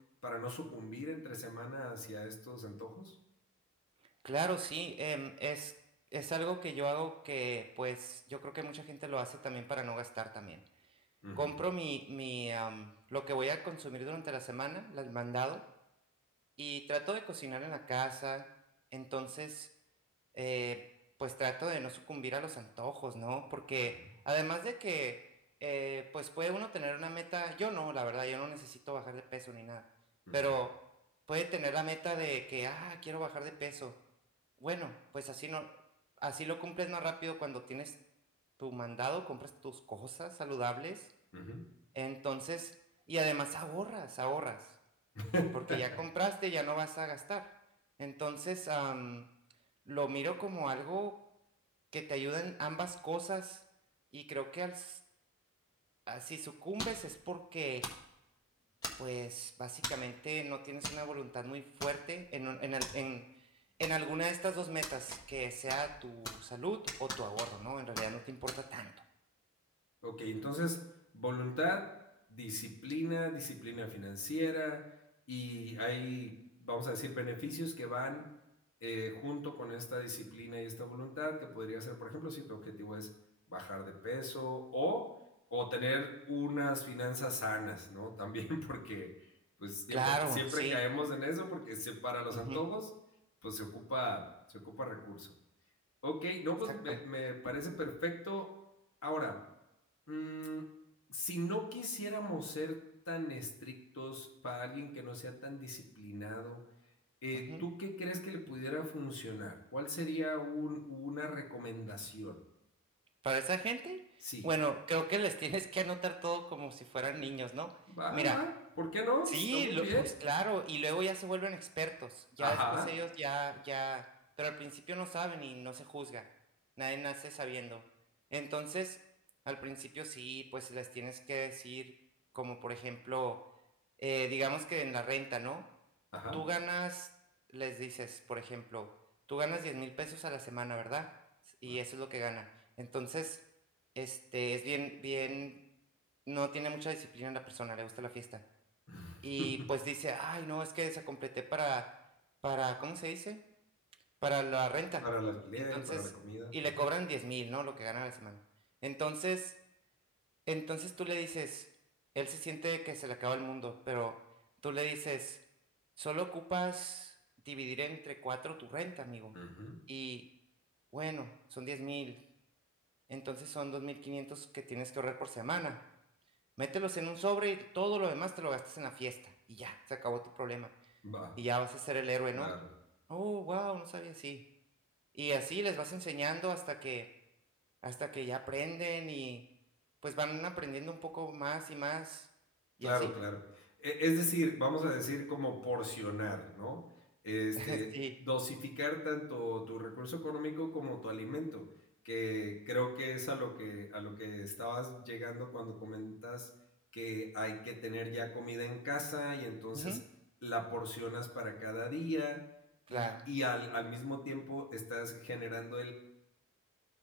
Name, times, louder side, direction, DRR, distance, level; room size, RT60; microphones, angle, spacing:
voice 1, 0.2-3.1 11.2-11.4 30.3-30.4 41.3-41.6 45.1-45.8 70.0-70.8 71.1-71.9 72.3-74.9 75.3-76.3 76.6-78.2 78.8-83.1 83.5-85.1 85.5-89.1 89.6-92.9 93.4-94.2 94.6-95.3 96.0-98.5 99.0-99.4 100.1-100.6 101.1-102.8 103.1-106.6 107.2-112.4 114.2-114.5 117.9-118.5 118.8-120.0 122.4-122.9 136.1-136.4 141.6-141.8 148.9-149.5 155.0-156.9 169.3-169.8 181.0-181.3 182.3-182.6 192.8-196.8 197.2-197.9 198.2-201.6 202.0-206.5 206.9-210.0 210.4-212.4 212.9-215.9, left 1 dB, 70° left, 1 dB, 1.4 m, -38 dB
voice 2, 4.2-5.7 6.1-10.6 11.4-15.6 16.6-18.5 18.9-19.7 20.3-20.8 21.2-23.9 24.3-25.2 25.6-29.8 30.3-30.7 31.3-33.9 34.6-35.7 36.2-37.9 38.6-41.1 41.9-42.7 43.1-44.7 45.7-47.4 48.0-49.2 49.9-51.1 51.9-53.6 54.1-55.0 56.1-57.8 59.0-63.2 63.8-68.9 89.9-90.8 92.3-92.6 96.9-97.0 107.3-107.6 113.2-114.0 114.4-117.8 118.1-118.4 119.3-122.6 122.9-124.0 124.4-126.2 126.8-127.8 128.3-129.0 129.5-131.8 132.3-133.4 134.0-135.6 136.3-137.1 137.5-138.9 139.3-141.1 141.6-142.5 142.8-143.4 144.0-145.6 146.3-148.4 149.2-151.9 152.4-153.4 154.2-155.0 155.6-156.1 156.5-158.4 158.8-159.5 160.5-161.7 162.2-164.1 164.6-165.4 166.0-167.1 167.5-169.3 169.9-170.2 170.9-172.2 173.1-175.8 176.6-180.7 181.4-182.5 183.1-184.4 185.2-187.1 187.8-189.4 190.0-192.3 192.8-193.1 197.6-198.1 209.7-210.0 212.9-213.3, right 4 dB, 25° right, 8 dB, 0.4 m, -38 dB
sound 1, 56.8-57.1 57.8-58.1 58.8-59.3 59.8-60.1 60.8-61.0 61.3-61.4 61.8-62.3 62.8-62.9 63.8-64.3 64.8-65.4 65.7-66.5 66.9-67.7 68.0-68.1 68.5-68.6, left 1 dB, 15° left, 0.7 m, -42 dB
13.5 x 5.0 x 2.8 m, 0.84 s
head